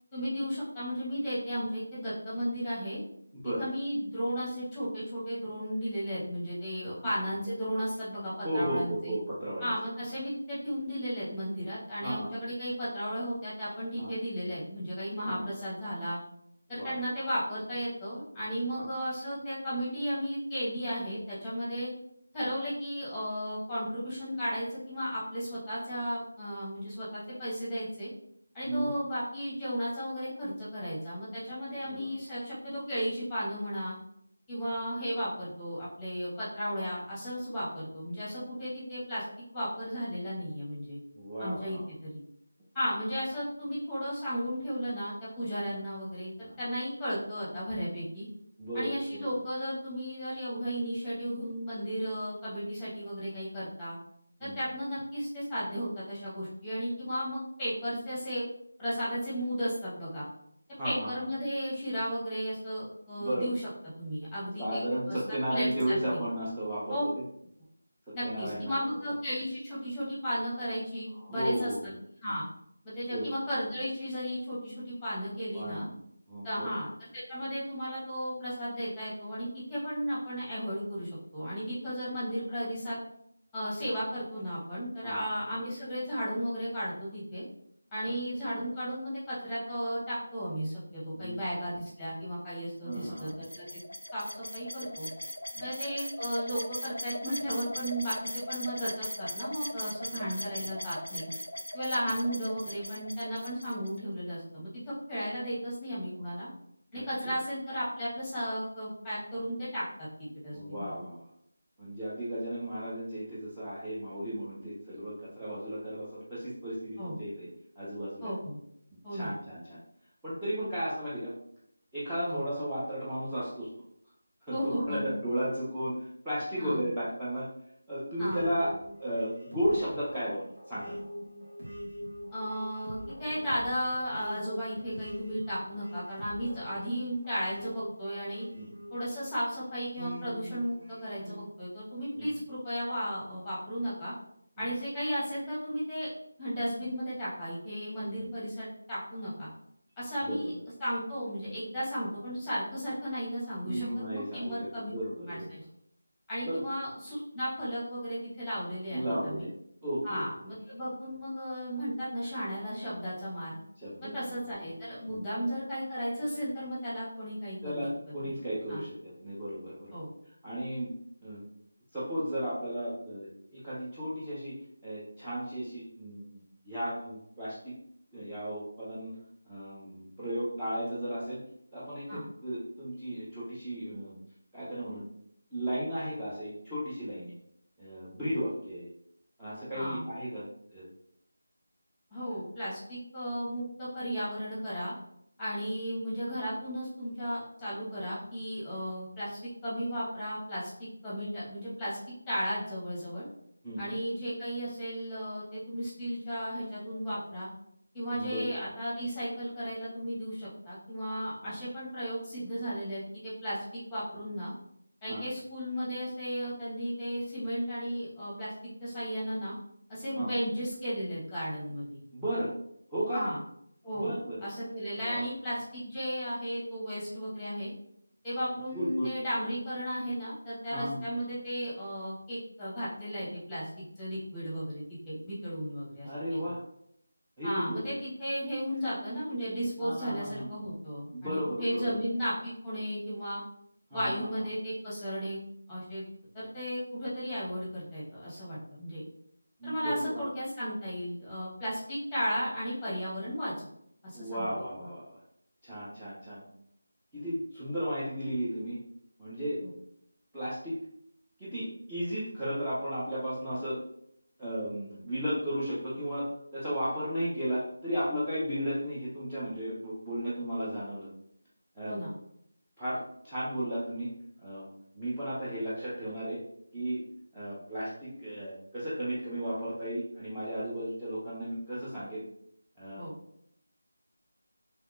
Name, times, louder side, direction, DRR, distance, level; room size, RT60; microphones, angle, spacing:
voice 1, 0.1-3.0 3.6-9.1 9.6-16.2 16.7-21.9 22.3-28.1 28.5-33.9 34.5-39.2 39.5-41.0 41.4-41.8 42.1-42.2 42.7-48.2 48.7-54.0 54.4-58.4 58.8-60.3 60.8-63.6 64.0-65.2 65.5-66.2 66.9-67.0 68.1-71.7 72.2-72.4 72.9-75.9 76.4-83.0 83.5-87.4 87.9-93.3 93.6-93.8 94.1-94.2 94.5-95.1 95.6-101.3 101.7-106.5 106.9-110.1 110.4-110.9 117.0-117.2 118.2-118.6 119.0-119.3 122.2-122.4 124.5-125.0 126.6-126.8 128.2-128.4 132.3-138.4 138.9-144.1 144.6-146.1 146.4-149.5 150.0-150.5 150.8-154.9 155.3-155.6 156.3-159.5 160.0-163.6 164.0-167.8 168.2-168.4 168.7-168.8 169.9-170.1 182.1-182.2 189.7-190.0 192.1-194.9 195.4-200.7 201.0-202.0 202.3-203.2 203.8-207.5 207.9-214.5 215.0-218.5 218.8-219.5 219.9-222.0 223.1-223.4 223.8-224.1 224.4-227.7 228.2-236.5 237.4-243.4 243.9-245.4 245.7-246.1 246.3-249.0 249.6-253.5 254.0-254.7 259.6-259.7 271.8-272.1 282.9-283.1, equal, 10° left, -9 dB, 1.2 m, -34 dB
voice 2, 3.3-3.6 7.0-7.1 8.4-9.7 12.0-12.3 14.0-14.1 15.2-15.4 16.8-16.9 18.8-18.9 28.6-28.9 31.8-32.1 41.1-41.8 46.4-46.6 48.6-49.3 54.4-54.6 60.8-61.1 63.2-63.5 64.6-67.2 68.2-68.8 71.2-71.8 73.1-73.3 75.5-75.9 76.3-76.7 85.0-85.2 88.0-88.1 91.1-91.4 92.8-93.3 95.5-95.7 100.1-100.2 106.9-107.3 110.5-111.2 111.8-117.5 117.8-118.3 119.1-119.8 120.2-121.3 121.9-123.7 124.5-127.5 127.9-128.7 129.0-130.9 138.5-138.7 142.1-142.3 144.6-144.7 148.1-148.3 150.2-150.5 153.6-154.7 154.9-155.5 156.4-156.6 158.9-159.5 159.8-160.3 163.8-164.1 165.0-165.2 167.6-169.9 170.4-170.9 171.2-171.4 171.9-174.5 174.8-177.7 178.1-179.1 179.5-181.4 181.7-184.2 184.5-185.0 185.5-187.3 187.8-188.9 189.4-190.4 190.7-190.9 192.3-192.4 203.6-203.9 208.1-208.4 211.4-211.6 215.1-215.2 220.2-220.3 222.1-222.5 222.9-223.3 223.9-224.4 225.0-225.2 228.7-229.1 230.7-231.0 236.0-236.6 237.4-237.9 239.8-240.5 241.1-242.0 243.9-244.3 249.6-250.1 254.1-255.2 255.6-256.4 257.1-258.8 259.2-259.6 260.3-260.7 261.4-263.8 264.4-266.3 266.5-271.1 271.8-272.0 272.8-274.1 274.4-274.7 274.9-276.4 276.7-277.0 277.3-282.2 282.8-283.0, equal, 10° right, -13 dB, 0.6 m, -34 dB
sound 1, 92.9-104.0, left 1 dB, 80° left, 0.4 m, -39 dB
sound 2, 128.3-139.3 140.0-141.5, equal, 50° right, 1.4 m, -43 dB
3.4 x 3.1 x 2.5 m, 0.72 s
figure-of-eight pair, 165°, 0 cm